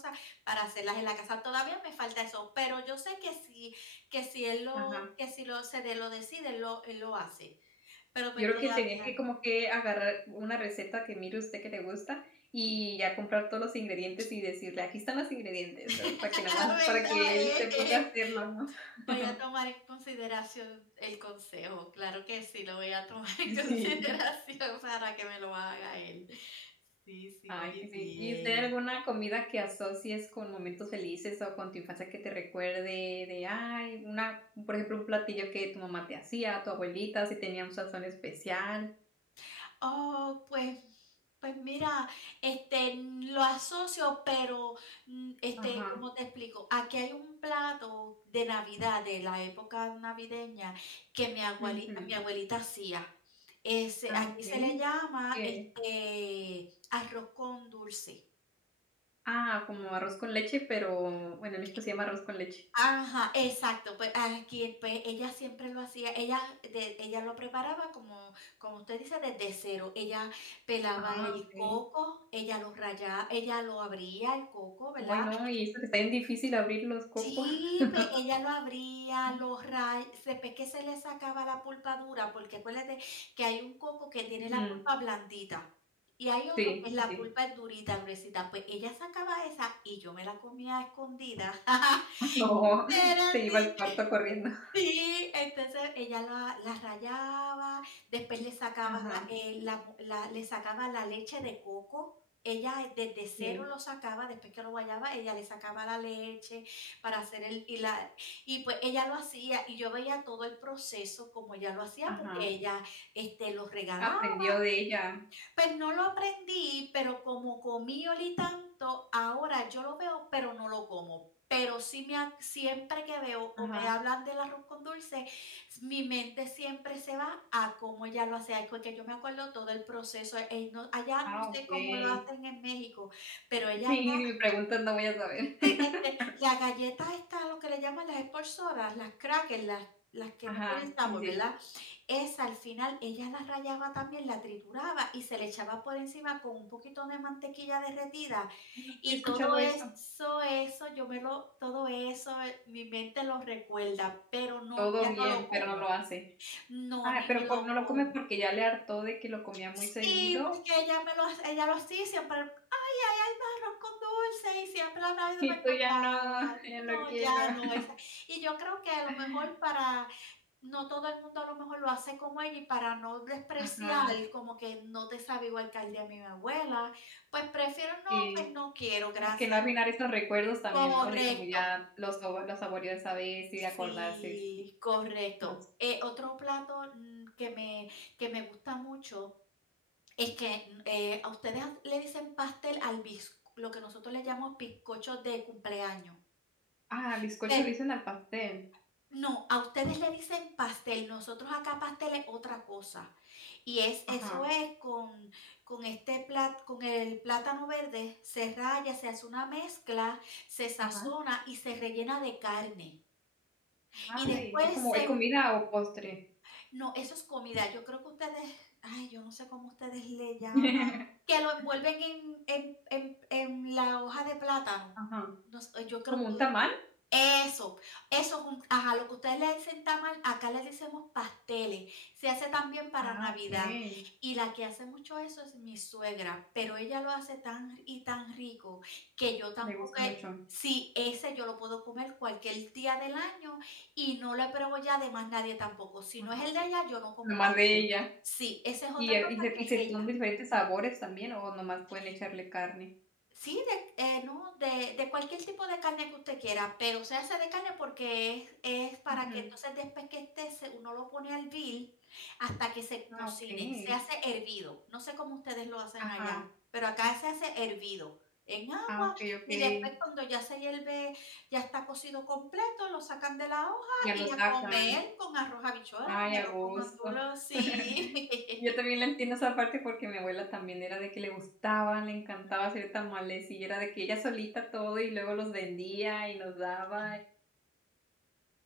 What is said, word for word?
para hacerlas en la casa. Todavía me falta eso, pero yo sé que si, que si él lo, Ajá. que si lo, se de lo decide, él lo, él lo hace. Pero pues Yo creo que tenía que todavía, como que agarrar una receta que mire usted que le gusta y ya comprar todos los ingredientes y decirle, aquí están los ingredientes, ¿sabes? Para que nada más, para que él se ponga a hacerlo, ¿no? voy a tomar en consideración el consejo. Claro que sí, lo voy a tomar en Sí. consideración para que me lo haga él. Sí, sí, Ay, muy sí, sí. ¿Y usted bien. alguna comida que asocies con momentos felices o con tu infancia que te recuerde de, ay, una, por ejemplo, un platillo que tu mamá te hacía, tu abuelita, si tenía un sazón especial? Oh, pues, pues mira, este, lo asocio, pero, mm, este, Ajá, ¿cómo te explico? Aquí hay un plato de Navidad, de la época navideña, que mi abuelita, mi ujú. abuelita hacía. Ese, Ah, aquí se le okey. llama, ¿Qué? este, arroz con dulce. Ah, como arroz con leche, pero bueno, en México se llama arroz con leche. Ajá, exacto. Pues aquí, pues ella siempre lo hacía. Ella, de- ella lo preparaba como, como usted dice, desde cero. Ella pelaba Ah, el okey. coco, ella lo rayaba, ella lo abría el coco, Ay, ¿verdad? no, y eso que está bien difícil abrir los cocos. Sí, pues ella lo abría, lo ray se ve que se le sacaba la pulpa dura, porque acuérdate que hay un coco que tiene la Ujú. pulpa blandita, y hay otro que Sí, sí, la sí. pulpa es durita, gruesita. Pues ella sacaba esa y yo me la comía a escondidas. No, Pero se iba al sí. cuarto corriendo. Sí, entonces ella la la rallaba, después le sacaba, Ajá, eh, la la le sacaba la leche de coco. Ella desde cero sí. lo sacaba, después que lo guayaba, ella le sacaba la leche para hacer el y la y pues ella lo hacía, y yo veía todo el proceso como ella lo hacía, porque Ajá. ella, este, lo regalaba. Aprendió de ella. Pues no lo aprendí, pero como comí y tanto, ahora yo lo veo, pero no lo como. Pero sí me ha siempre que veo o me Ajá. hablan del arroz con dulce, mi mente siempre se va a cómo ella lo hacía, porque yo me acuerdo todo el proceso, eh, no allá no Ah, sé cómo lo okey. hacen en México, pero ella Sí, si me preguntas, no voy a saber. sí, este, la galleta esta, lo que le llaman las expulsoras, las crackers, las las que no tienen Ajá, sí, sabor, sí. ¿verdad? Esa al final ella la rallaba también, la trituraba y se le echaba por encima con un poquito de mantequilla derretida, Sí, he y todo escuchado eso. eso eso yo me lo todo eso, eh, mi mente lo recuerda, pero no, Todo ya no lo bien, pero no lo como. hace. No, Ah, ni pero me por lo no lo come como. porque ya le hartó de que lo comía muy Sí, seguido, porque ella me lo ha ella lo hacía siempre: "Ay, ay, ay, mi arroz con dulce", y siempre la Navidad me y tú ya no, tocaba. ya no No, quiero. ya no, esa y yo creo que a lo mejor para no todo el mundo a lo mejor lo hace como ella, y para no despreciar, Ajá, como que no te sabe igual que al de mi abuela, pues prefiero: "No, pues sí. no quiero, Como que no gracias". arruinar esos recuerdos también, ¿no? De como Correcto. ya los sabo los saboreó esa vez y de acordarse, Sí, sí. correcto. Los Eh, otro plato, mm, que me que me gusta mucho es que, mm, eh, a ustedes le dicen pastel al bis lo que nosotros le llamamos bizcocho de cumpleaños. Ah, bizcocho le Pero dicen al pastel. no, a ustedes le dicen pastel, nosotros acá pastel es otra cosa. Y es eso Ajá, es con con este plat con el plátano verde, se raya, se hace una mezcla, se ajá. sazona y se rellena de carne. Y Ay, ¿es después como es se comida o postre? no, eso es comida. Yo creo que ustedes, ay, yo no sé cómo ustedes le llaman, que lo envuelven en en en en la hoja de plátano. Ajá, No sé, yo creo ¿como un que tamal? eso, eso es un ajá, lo que ustedes le dicen tamal, acá le decimos pasteles. Se hace también para Ah, Navidad, okey. y la que hace mucho eso es mi suegra, pero ella lo hace tan y tan rico que yo Le tampoco gusta he mucho. sí, ese yo lo puedo comer cualquier día del año y no le pruebo ya de más nadie tampoco. Si no es el de ella, yo no como Nomás de pastel. ella. Sí, esa es ¿Y, otra eh, y cosa se que y es se son ella. diferentes sabores también o nomás pueden echarle carne? Sí, de eh, no, de de cualquier tipo de carne que usted quiera, pero se hace de carne porque es es para que Ujú. entonces después que esté se uno lo pone a hervir hasta que se Ah, cocine, se okey. hace hervido. No sé cómo ustedes lo hacen allá, Ajá. pero acá se hace hervido en Ah, agua, okey, y después okey. cuando ya se hierve, ya está cocido completo, lo sacan de la hoja Ya lo y a sacan. comer con arroz habichuela, Ay, con a arroz con gusto. gandules, sí. Yo también la entiendo esa parte porque mi abuela también era de que le gustaba, le encantaba hacer tamales y era de que ella solita todo y luego los vendía y nos daba.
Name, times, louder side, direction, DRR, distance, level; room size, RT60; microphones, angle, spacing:
voice 1, 0.0-7.5 7.8-9.1 15.8-18.4 19.1-26.7 27.1-28.6 39.4-40.8 41.4-53.1 53.6-56.6 56.9-58.2 62.7-75.3 77.2-84.6 84.9-85.6 86.2-86.6 86.8-92.4 92.9-94.0 94.7-102.1 102.4-114.5 115.3-121.2 121.5-134.2 135.6-139.8 140.1-146.7 147.0-149.8 150.2-155.8 156.4-158.1 159.8-162.4 162.7-166.6 166.9-170.3 170.6-179.6 180.7-181.6 183.8-185.5 185.8-189.3 190.2-193.3 193.6-196.1 197.1-197.7 199.1-212.9 213.9-215.2 216.4-220.9 221.3-224.9 225.5-226.4 227.1-240.1 240.5-247.8 248.4-249.2 249.6-249.9 252.0-252.1 253.3-259.8 260.1-261.8 262.1-266.4 266.7-268.1 268.5-269.7 270.0-278.7 287.0-287.2, left 3 dB, 90° left, 5 dB, 1.1 m, -36 dB
voice 2, 4.7-5.1 8.4-12.2 12.5-19.3 23.5-23.9 27.5-34.3 34.7-38.9 45.6-46.0 51.6-52.1 54.1-54.8 55.3-55.6 59.2-62.6 71.0-71.8 75.0-78.1 79.3-79.4 84.5-84.8 86.6-86.8 87.1-87.2 92.4-93.0 93.3-94.8 98.8-99.3 103.4-103.6 112.1-112.5 114.0-115.2 123.6-123.9 131.3-132.2 133.9-135.9 136.2-136.3 140.5-141.3 148.8-149.7 154.8-156.2 157.0-160.5 165.4-167.6 169.1-169.5 173.6-174.1 178.1-178.4 179.2-184.4 185.4-185.6 196.9-198.6 204.2-204.4 210.8-211.1 214.1-216.2 220.5-221.1 225.0-225.3 226.1-226.8 233.0-234.0 239.6-240.4 246.2-246.3 247.2-248.1 249.0-252.9 259.3-259.4 263.1-263.9 266.0-266.4 268.9-269.9 274.0-275.0 276.1-277.1 277.5-278.2 278.6-287.2, equal, 5° left, 2 dB, 0.9 m, -35 dB
10.0 x 3.5 x 3.5 m, 0.43 s
head